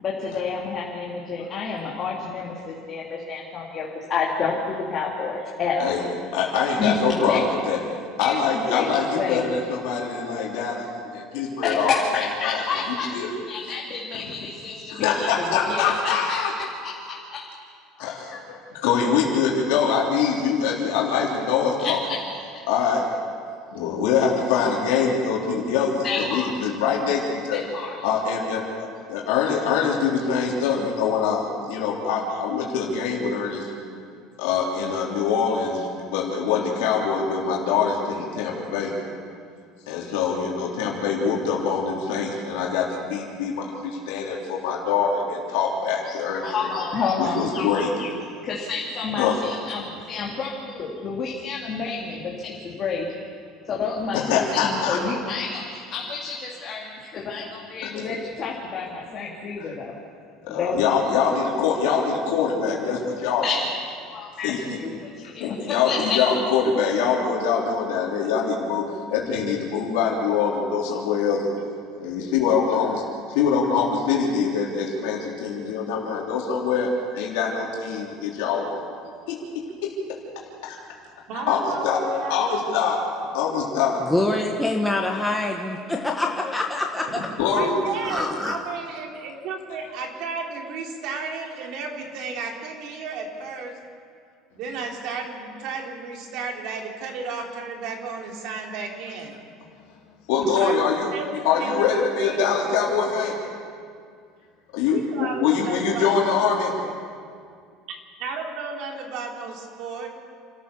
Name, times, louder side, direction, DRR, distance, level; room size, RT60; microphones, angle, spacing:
voice 1, 0.0-5.9 6.8-7.4 8.2-8.3 8.7-9.6 11.6-13.1 13.5-16.4 16.8-17.4 18.0-18.4 21.8-22.2 26.0-26.5 27.7-28.0 46.1-48.1 48.4-53.1 53.7-60.0 60.5-60.8 63.4-63.6 64.1-64.5 64.8-66.2, left 5 dB, 30° left, -3 dB, 2.4 m, -29 dB
voice 2, 6.3-7.8 8.2-13.3 14.9-16.5 18.0-22.0 22.7-23.1 23.7-27.6 28.0-33.7 34.4-38.9 39.9-46.8 47.2-47.9 49.2-49.4 54.1-55.0 57.8-58.1 59.6-59.7 60.4-63.4 64.4-64.8 65.4-71.5 72.0-73.0 73.3-78.8 79.3-79.9 81.3-83.0 83.3-84.0 87.4-87.9 100.3-101.1 101.4-103.4 104.8-106.7, left 6 dB, 85° left, -2 dB, 3.5 m, -24 dB
voice 3, 81.3-82.7 87.1-93.7 94.5-99.3 100.3-102.5 104.9-106.2 108.2-110.1, right 4 dB, 55° right, 2 dB, 3.4 m, -33 dB
voice 4, 84.0-87.2 88.0-88.6, left 2 dB, 5° left, 0 dB, 1.3 m, -25 dB
29.0 x 14.0 x 7.0 m, 2.2 s
cardioid pair, 165°, 0 cm